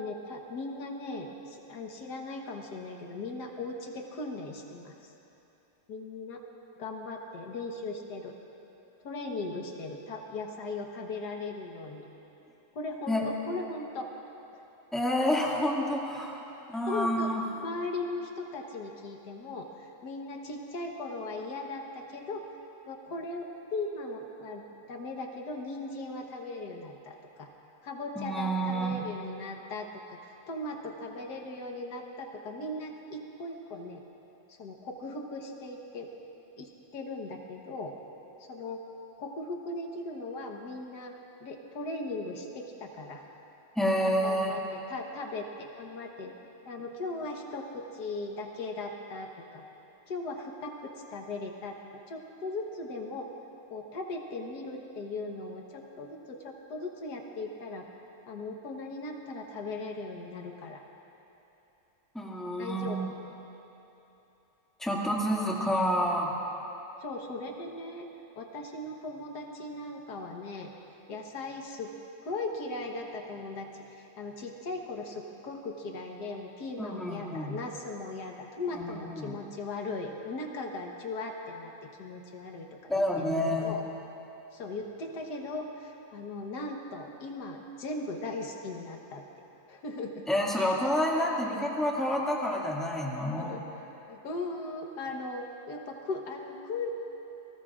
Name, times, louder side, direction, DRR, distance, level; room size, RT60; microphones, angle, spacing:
voice 1, 0.0-5.1 5.9-6.4 6.8-8.4 9.0-12.1 12.7-14.1 16.7-17.3 17.6-22.4 22.9-24.6 24.9-27.5 27.8-34.0 34.5-36.1 36.6-37.9 38.5-38.8 39.2-41.1 41.4-43.2 44.2-46.3 46.6-49.6 50.1-51.7 52.1-53.3 53.7-57.8 58.3-60.8 62.6-63.1 67.0-68.1 68.4-70.7 71.1-71.9 72.2-83.8 84.5-89.2 89.7-90.2 93.3-96.9, left 2 dB, 80° left, 1 dB, 1.8 m, -38 dB
voice 2, 14.9-16.4 16.7-17.4 28.2-29.0 43.8-44.6 62.1-63.1 64.8-66.4 76.8-77.6 78.7-79.3 82.9-83.7 90.3-93.5, equal, ahead, -4 dB, 2.0 m, -29 dB
28.5 x 19.0 x 2.5 m, 3.0 s
omnidirectional pair, 1.7 m